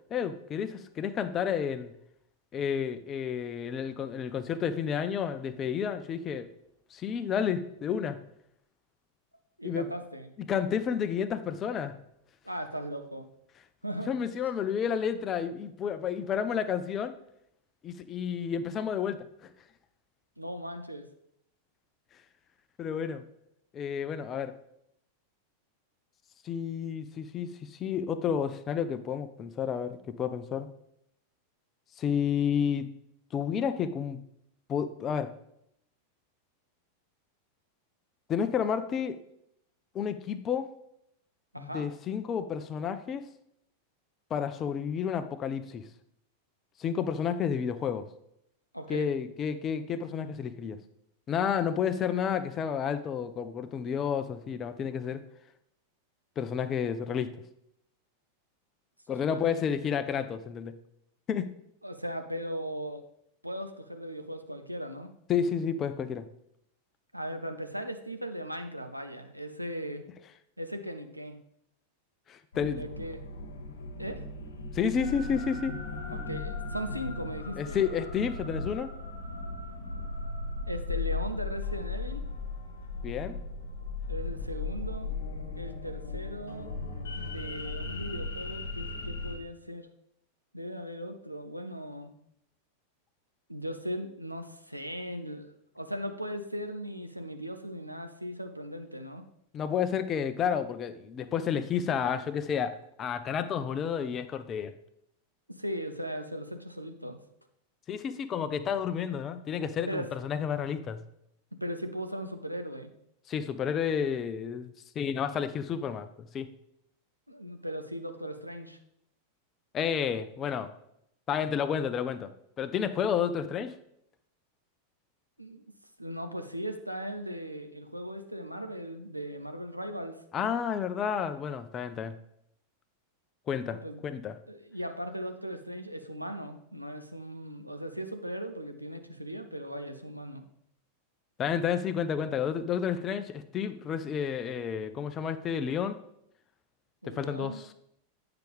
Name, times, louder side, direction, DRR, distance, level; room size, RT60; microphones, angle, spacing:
voice 1, 0.1-1.9 2.5-6.5 6.9-8.2 9.6-9.9 10.5-11.9 14.1-17.1 17.8-19.5 22.8-23.2 23.7-24.5 26.4-30.7 32.0-32.9 33.3-34.2 34.7-35.3 38.3-39.2 39.9-40.7 41.6-43.2 44.3-45.8 46.8-48.1 48.9-50.8 51.3-55.2 56.4-57.3 59.1-60.8 61.3-61.5 65.3-66.3 72.3-72.9 74.7-75.8 77.6-78.9 83.0-83.4 99.5-104.7 107.9-111.0 113.3-116.5 119.7-120.7 121.3-122.3 122.6-123.7 130.3-132.2 133.5-134.3 141.4-146.0 147.0-147.7, left 7 dB, 30° left, 11 dB, 0.6 m, -31 dB
voice 2, 9.6-10.3 12.4-13.3 13.8-14.1 20.4-21.1 41.5-41.9 48.7-49.1 59.3-59.7 61.8-63.0 63.4-65.1 67.1-70.0 70.6-71.4 72.7-73.2 74.0-74.2 76.1-77.8 80.7-82.3 84.1-85.1 85.6-86.7 87.1-89.9 90.5-92.1 93.5-99.2 105.5-107.2 109.9-110.1 111.6-112.9 117.3-118.8 125.4-125.6 126.0-130.2 133.6-134.0 134.5-140.4 147.0-147.6, equal, 90° right, 6 dB, 0.7 m, -38 dB
sound 1, 72.5-89.3, left 3 dB, 65° left, 1.2 m, -37 dB
9.0 x 5.8 x 3.5 m, 0.76 s
figure-of-eight pair, 90°, 0 cm